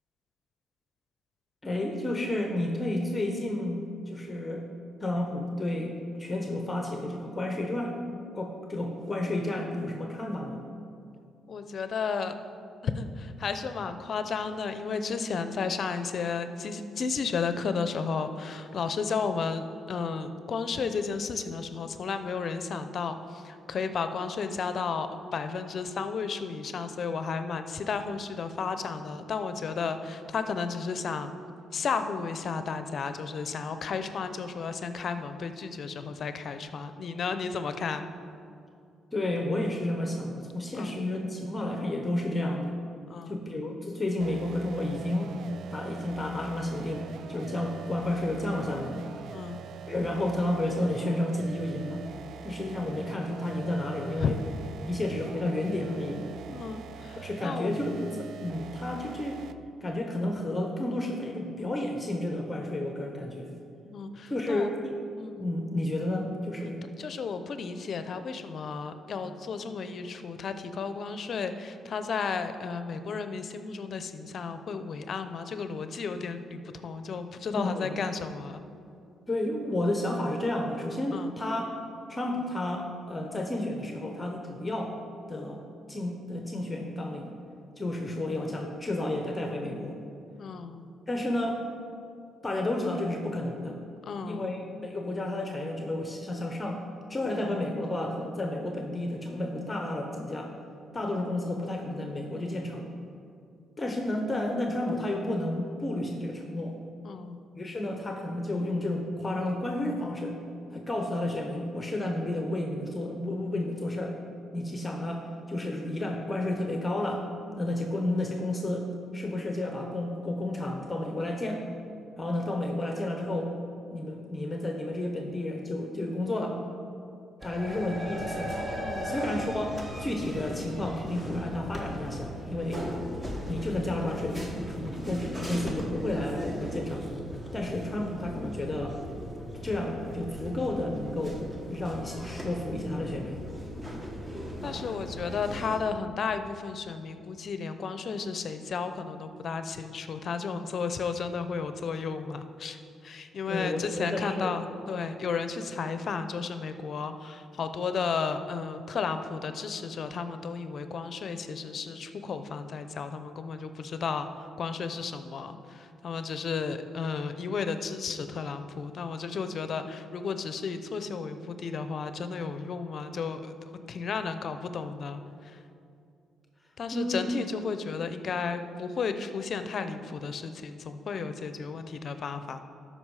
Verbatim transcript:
哎，就是你对最近就是特朗普对全球发起的这个关税战，关这个关税战有什么看法吗？我觉得还是蛮夸张的，因为之前在上一些经经济学的课的时候，老师教我们，嗯，关税这件事情的时候，从来没有人想到可以把关税加到百分之三位数以上，所以我还蛮期待后续的发展的。但我觉得他可能只是想吓唬一下大家，就是想要开窗，就说要先开门，被拒绝之后再开窗。你呢？你怎么看？对，我也是这么想的。从现嗯实情况来看，也都是这样的。就嗯比如最最近美国和中国已经达已经达达成了协定，就是将关关税又降了下来。嗯。然后特朗普也在那里宣称自己又赢了，但实际上我没看出他赢在哪里，因为一切只是回到原点而已。嗯，但是感觉就但我嗯，他这这感觉可能和更多是在一个表演性质的关税，我个人感觉嗯，但我就是嗯，嗯，你觉得呢？就是就是我不理解他为什么要做这么一出。他提高关税，他在呃美国人民心目中的形象会伟岸吗？这个逻辑有点捋不通，就不知道他在干什么。对，我的想法是这样的。首先，嗯他川普他呃在竞选的时候，他的主要的竞的竞选纲领就是说要将制造业再带回美国。嗯但是呢，大家都知道这个是不可能的，因嗯为每个国家它的产业只会向向上。制造业带回美国的话，可能在美国本地的成本会大大的增加，大多数公司都不太可能在美国去建厂。但是呢，但但川普他又不能不履行这个承诺，嗯于是呢，他可能就用这种夸张的关税的方式来告诉他的选民，我是在努力的为你们做，为为你们做事儿。你去想呢，就是一旦关税特别高了，那那些公那些公司是不是就要把工工工厂到美国来建？然后呢，到美国来建了之后，你们你们在你们这些本地人就就有工作了，大概就是这么一个思维。虽然说具体的情况肯定不是按照发展这样想，因为你就算加了关税，公公司也不会来美国建厂。但是川普他可能觉得这样就足够的能够让一些说服一些他的选民。但是我觉得他的很大一部分选民估计连关税是谁交可能都不大清楚，他这种作秀真的会有作用吗？因对，为之前我觉得看到，是，对，有人去采访，就是美国好多的，嗯，特朗普的支持者，他们都以为关税其实是出口方在交，他们根本就不知道关税是什么，他们只是，嗯，一味的支持特朗普。但我这就觉得，如果只是以作秀为目的的话，真的有用吗？就挺让人搞不懂的。但是整体就会觉得应该不会出现太离谱的事情，总会有解决问题的办法。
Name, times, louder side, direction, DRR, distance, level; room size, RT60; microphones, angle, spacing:
voice 1, 1.6-4.7 5.0-5.9 6.2-8.0 8.3-10.6 39.1-42.7 43.3-45.3 45.7-49.0 49.9-52.0 52.4-54.4 54.9-56.2 57.2-59.4 59.8-63.5 64.3-65.0 65.4-66.8 77.5-77.9 79.3-81.7 82.1-85.0 85.3-85.6 85.9-87.3 87.8-90.0 91.1-91.6 92.4-93.8 94.3-96.8 97.1-100.5 100.9-102.9 103.8-106.7 107.5-110.4 110.7-114.2 114.5-117.3 117.6-118.9 119.1-121.7 122.2-123.5 123.9-126.6 127.4-128.5 129.0-132.8 133.5-137.0 137.5-139.0 139.6-143.4 153.5-154.6 176.9-177.3, left 1 dB, 20° left, 2 dB, 0.9 m, -31 dB
voice 2, 11.5-12.3 12.8-31.3 31.7-38.1 40.7-41.0 43.1-43.4 49.3-49.6 54.2-54.3 56.5-57.9 63.9-64.7 65.2-65.5 67.0-78.6 81.1-81.3 90.4-90.9 94.0-94.5 97.3-97.5 101.0-101.2 107.0-107.4 128.8-129.1 144.6-173.5 173.9-175.6 176.8-182.6, left 5 dB, 55° left, 9 dB, 0.6 m, -33 dB
sound 1, 44.2-59.7, right 7 dB, 65° right, 0.3 m, -44 dB
sound 2, 127.4-145.8, equal, 15° right, 1.4 m, -37 dB
13.0 x 5.4 x 4.8 m, 2.5 s
cardioid pair, 90°, 0 cm